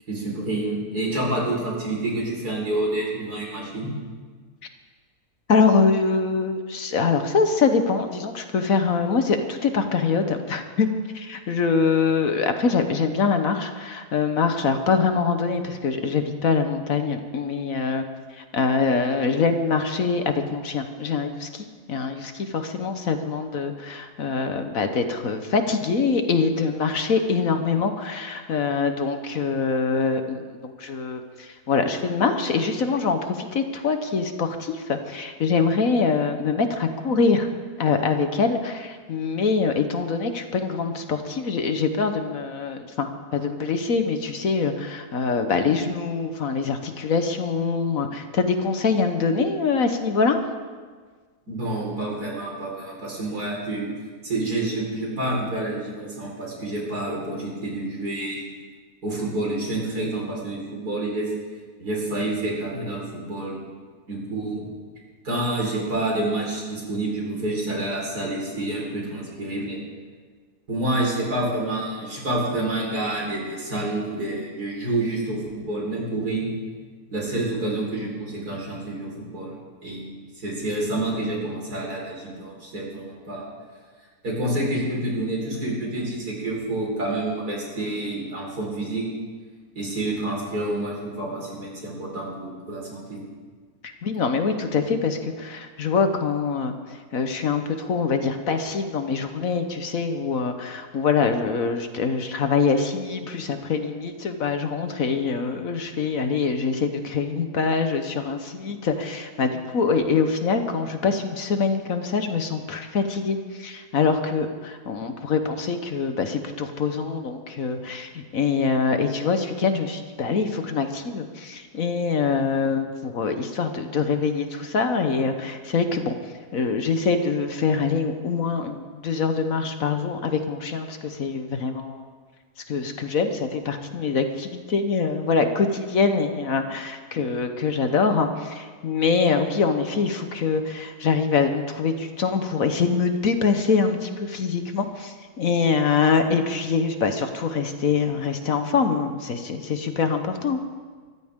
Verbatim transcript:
Je supprime. Et tu n'as pas d'autres activités que tu fais en dehors d'être devant une machine? Alors, euh, c'est- alors ça, ça dépend. Disons que je peux faire. Euh, moi, c'est- tout est par période. Je, après, j'aime j'aime bien la marche. Euh, marche, alors pas vraiment randonnée parce que j- j'habite pas à la montagne, mais euh, euh, j'aime marcher avec mon chien. J'ai un husky. Et un husky, forcément, ça demande euh, bah, d'être fatigué et de marcher énormément. Euh, donc, euh, donc je, voilà, je fais une marche et justement, je vais en profiter. Toi qui es sportif, j'aimerais euh, me mettre à courir euh, avec elle. Mais euh, étant donné que je suis pas une grande sportive, j'ai j'ai peur de me, enfin, pas de me blesser, mais tu sais, euh, euh, bah, les genoux, enfin, les articulations. Tu as des conseils à me donner euh, à ce niveau-là? Bon, pas vraiment, pas vraiment, parce que moi, un peu, c'est, je, je, je pars un peu à la légère récemment parce que j'ai pas l'opportunité de jouer au football. Je suis un très grand passionné de football et j'ai, j'ai failli faire carrière dans le football. Du coup, quand j'ai pas de matchs disponibles, je préfère juste aller à la salle et essayer un peu transpirer. Mais pour moi, c'est pas vraiment, je suis pas vraiment un gars des, des salles ou des, je joue juste au football. Même courir, la seule occasion que je cours, c'est quand je suis en train de jouer au football. Et c'est c'est récemment que j'ai commencé à aller à la gym, donc je sais vraiment pas. Les conseils que je peux te donner, tout ce que je peux te dire, c'est qu'il faut quand même rester en forme physique, essayer de transpirer au moins une fois par semaine, c'est important pour, pour la santé. Oui, non, mais oui, tout à fait, parce que je vois quand euh, euh, je suis un peu trop, on va dire, passive dans mes journées, tu sais, où, euh, où voilà, je, je- je travaille assis, plus après limite, bah, je rentre et euh, je fais, allez, j'essaie de créer une page sur un site. Bah, du coup, et, et au final, quand je passe une semaine comme ça, je me sens plus fatiguée. Alors que on pourrait penser que bah, c'est plutôt reposant, donc euh, et, euh, et tu vois, ce week-end, je me suis dit, bah, allez, il faut que je m'active. Et euh, pour euh, histoire de, de réveiller tout ça. Et euh, c'est vrai que bon, euh, j'essaie de faire aller au, au moins deux heures de marche par jour avec mon chien parce que c'est vraiment ce que, ce que j'aime. Ça fait partie de mes activités euh, voilà, quotidiennes et euh, que, que j'adore. Mais euh, oui, en effet, il faut que j'arrive à me trouver du temps pour essayer de me dépasser un petit peu physiquement. Et, euh, et puis, bah, surtout rester, rester en forme, c'est c'est- c'est super important.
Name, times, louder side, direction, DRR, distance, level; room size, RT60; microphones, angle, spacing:
voice 1, 0.1-3.9 51.5-53.9 54.2-58.4 59.0-61.2 61.8-63.6 64.1-64.6 65.2-69.8 70.7-76.5 77.1-79.6 79.8-80.1 80.4-83.4 84.2-89.0 89.8-93.2, right 1 dB, 75° right, -3 dB, 5.1 m, -28 dB
voice 2, 5.5-10.9 11.1-18.0 18.3-37.5 37.8-50.4 94.0-96.7 97.1-126.1 126.5-132.0 132.7-150.7, left 5 dB, 60° left, 7 dB, 1.4 m, -24 dB
23.5 x 14.0 x 3.7 m, 1.5 s
omnidirectional pair, 1.7 m